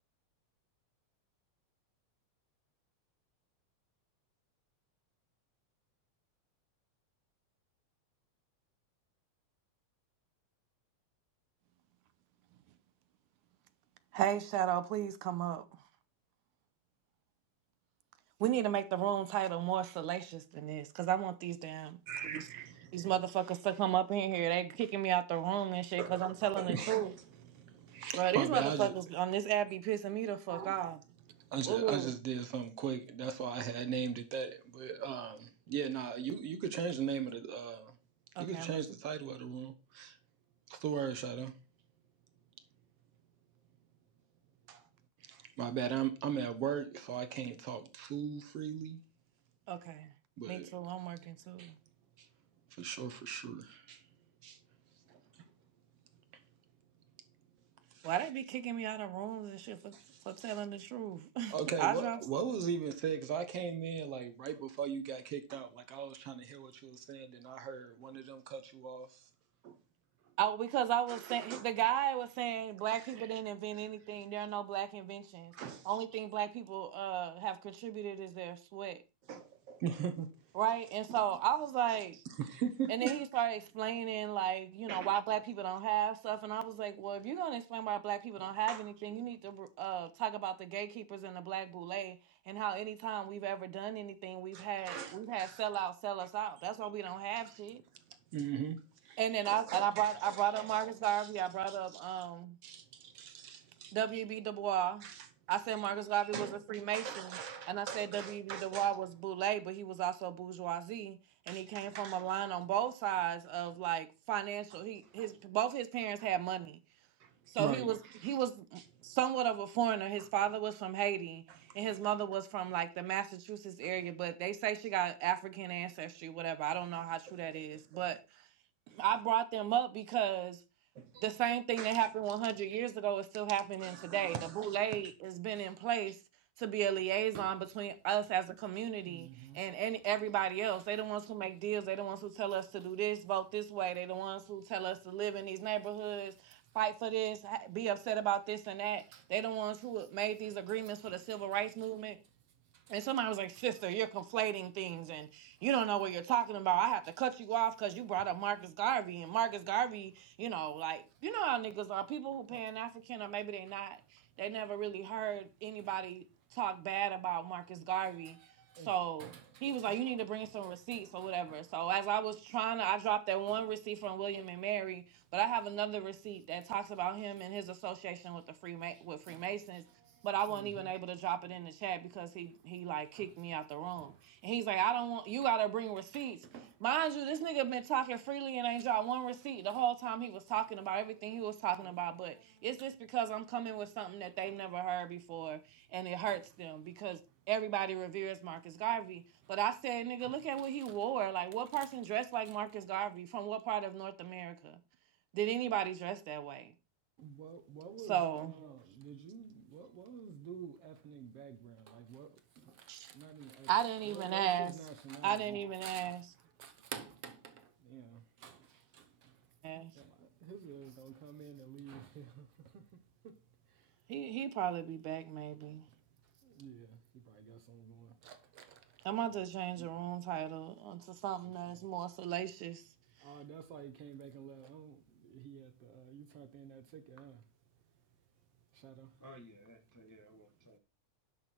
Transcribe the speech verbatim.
Hey, Shadow, please come up. We need to make the room title more salacious than this, because I want these damn, these, these motherfuckers to come up in here. They kicking me out the room and shit because I'm telling the truth. Bro, these My bad. motherfuckers just, on this app be pissing me the fuck off. I just, I just did something quick. That's why I had named it that. But, um, yeah, nah, you, you could change the name of the, uh, you okay. could change the title of the room. What's the word, Shadow? My bad. I'm I'm at work, so I can't talk too freely. Okay. But me too. I'm working too. For sure, for sure. Why they be kicking me out of rooms and shit for, for telling the truth? Okay, what, what was even said? Because I came in like right before you got kicked out. Like I was trying to hear what you were saying, then I heard one of them cut you off. Oh, because I was saying, the guy was saying black people didn't invent anything. There are no black inventions. Only thing black people uh, have contributed is their sweat. Right? And so I was like, and then he started explaining like, you know, why black people don't have stuff. And I was like, well, if you're going to explain why black people don't have anything, you need to uh, talk about the gatekeepers and the black boule and how anytime we've ever done anything, we've had, we've had sell out, sell us out. That's why we don't have shit. Mm-hmm. And then I and I brought I brought up Marcus Garvey. I brought up um, W B Du Bois. I said Marcus Garvey was a Freemason, and I said W B Du Bois was boule, but he was also bourgeoisie, and he came from a line on both sides of like financial. He his both his parents had money, so right. he was he was somewhat of a foreigner. His father was from Haiti, and his mother was from like the Massachusetts area, but they say she got African ancestry, whatever. I don't know how true that is, but I brought them up because the same thing that happened one hundred years ago is still happening today. The boule has been in place to be a liaison between us as a community mm-hmm. and any, everybody else. They're the ones who make deals. They're the ones who tell us to do this, vote this way. They're the ones who tell us to live in these neighborhoods, fight for this, be upset about this and that. They're the ones who made these agreements for the civil rights movement. And somebody was like, sister, you're conflating things and you don't know what you're talking about. I have to cut you off because you brought up Marcus Garvey. And Marcus Garvey, you know, like, you know how niggas are. People who Pan-African or maybe they not, they never really heard anybody talk bad about Marcus Garvey. So he was like, you need to bring some receipts or whatever. So as I was trying to, I dropped that one receipt from William and Mary, but I have another receipt that talks about him and his association with the Freema- with Freemasons. But I wasn't even able to drop it in the chat because he he like kicked me out the room. And he's like, I don't want, you gotta bring receipts. Mind you, this nigga been talking freely and ain't dropped one receipt the whole time he was talking about everything he was talking about. But it's just because I'm coming with something that they've never heard before and it hurts them because everybody reveres Marcus Garvey. But I said, nigga, look at what he wore. Like, what person dressed like Marcus Garvey from what part of North America? Did anybody dress that way? What what was so? Uh, did you what what was dude ethnic background like? What? Not even, like, I didn't even ask. I didn't even ask. Yeah. Ask. His ass don't come in and leave. he he probably be back maybe. Yeah, he probably got something going. I'm about to change the room title to something that's more salacious. Oh, uh, that's why he came back and left. Oh, he had the, uh, you typed in that ticket, huh? Shadow? Oh, yeah, that, yeah, I want to type.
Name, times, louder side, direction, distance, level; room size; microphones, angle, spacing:
voice 1, 14.1-15.7 18.4-22.0 22.3-22.7 22.9-27.1 28.2-31.0 31.7-32.1 38.4-38.8 49.7-50.1 50.5-51.8 58.0-60.0 60.3-61.5 61.8-62.2 70.4-75.5 75.9-79.0 80.6-82.2 82.9-92.2 92.5-97.8 99.2-102.6 103.9-105.1 105.5-107.4 107.7-111.2 111.5-116.8 117.5-118.0 118.2-121.4 121.8-128.2 128.9-130.6 131.2-136.2 136.6-139.3 139.5-149.0 149.3-152.2 152.9-164.0 164.4-166.3 166.5-168.4 168.8-169.3 169.6-175.0 175.3-179.8 180.2-186.5 186.8-192.4 192.6-197.2 197.5-199.2 199.5-204.8 205.3-206.7 208.1-208.5 212.9-213.1 213.7-214.7 215.2-216.3 219.6-219.9 224.1-225.9 229.1-232.8, right 12 dB, 85° right, 2.2 m, -35 dB
voice 2, 22.1-23.1 26.0-27.2 27.5-28.9 30.5-30.8 31.4-38.0 38.4-40.2 40.7-41.5 44.7-44.9 45.2-49.0 50.4-50.7 51.0-51.1 51.6-51.7 52.2-52.3 52.7-54.1 54.4-54.6 55.1-55.5 56.3-56.4 57.9-58.1 59.9-60.6 61.5-69.3 69.6-69.8 71.1-71.7 72.9-73.1 73.7-74.3 75.5-75.9 79.3-80.3 81.1-81.2 82.4-83.2 84.9-85.1 88.4-88.8 94.5-95.6 98.3-101.3 101.7-102.0 102.6-104.0 105.0-105.3 106.2-108.9 111.5-112.2 115.0-115.3 117.2-117.3 117.6-118.3 121.7-121.8 123.8-123.9 126.7-126.8 127.3-127.4 128.9-129.0 131.0-131.3 131.8-131.9 133.8-134.8 135.0-135.1 137.3-137.5 139.0-139.8 140.7-140.8 149.1-149.2 151.0-151.4 152.7-153.0 162.5-162.6 165.8-165.9 167.8-168.1 168.6-168.9 169.2-170.0 170.6-171.6 178.9-179.5 180.1-180.9 183.1-183.3 184.0-184.1 186.1-186.7 191.9-192.0 194.4-194.5 196.3-196.4 200.2-201.0 207.2-213.7 214.1-216.2 216.6-219.3 220.0-222.5 222.7-222.8 223.2-223.4 225.6-225.8 226.4-228.8 229.8-229.9 231.4-231.5 233.2-237.4 238.7-239.1, right 8 dB, 60° right, 1.9 m, -41 dB
voice 3, 239.2-240.8, equal, 15° left, 0.7 m, -56 dB
11.0 x 6.3 x 4.5 m
omnidirectional pair, 3.5 m